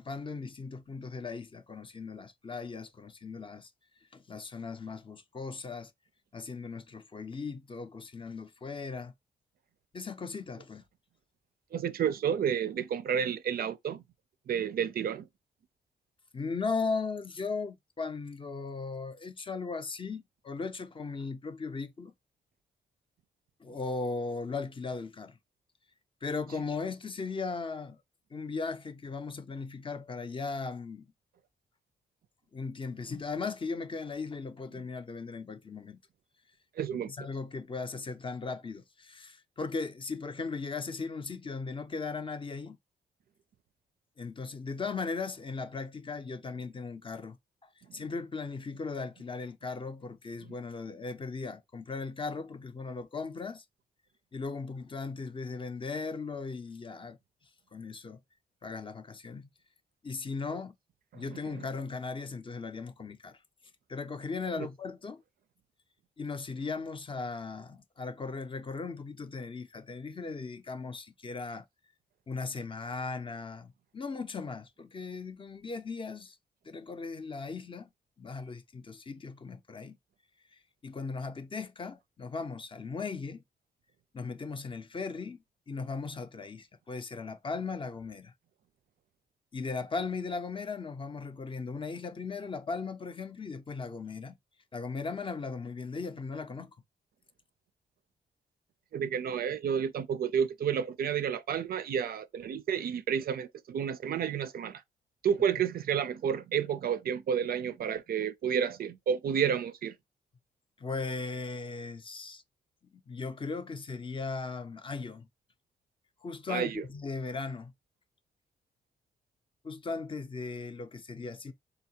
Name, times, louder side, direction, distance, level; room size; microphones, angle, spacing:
voice 1, 0.0-3.7 4.1-5.9 6.3-9.1 9.9-10.8 16.3-22.1 23.6-25.4 26.2-28.0 28.3-31.0 32.5-36.0 37.1-42.8 44.2-47.4 47.6-53.6 54.3-57.2 57.7-58.2 58.6-59.5 60.0-60.7 61.1-63.4 63.9-65.2 66.2-71.6 72.3-76.4 76.7-77.9 78.2-80.0 80.5-83.4 84.1-85.4 85.7-88.3 89.5-94.3 94.7-96.8 110.8-112.4 112.9-115.3 116.2-117.7 119.6-121.5, left 4 dB, 30° left, 0.5 m, -37 dB
voice 2, 11.7-14.0 14.5-15.3 36.8-37.1 47.9-48.0 61.1-61.3 61.5-61.6 64.6-64.7 98.9-104.8 105.2-110.0 116.5-116.8, right 8 dB, 60° right, 0.4 m, -30 dB
3.8 x 2.3 x 2.8 m
cardioid pair, 90°, 18 cm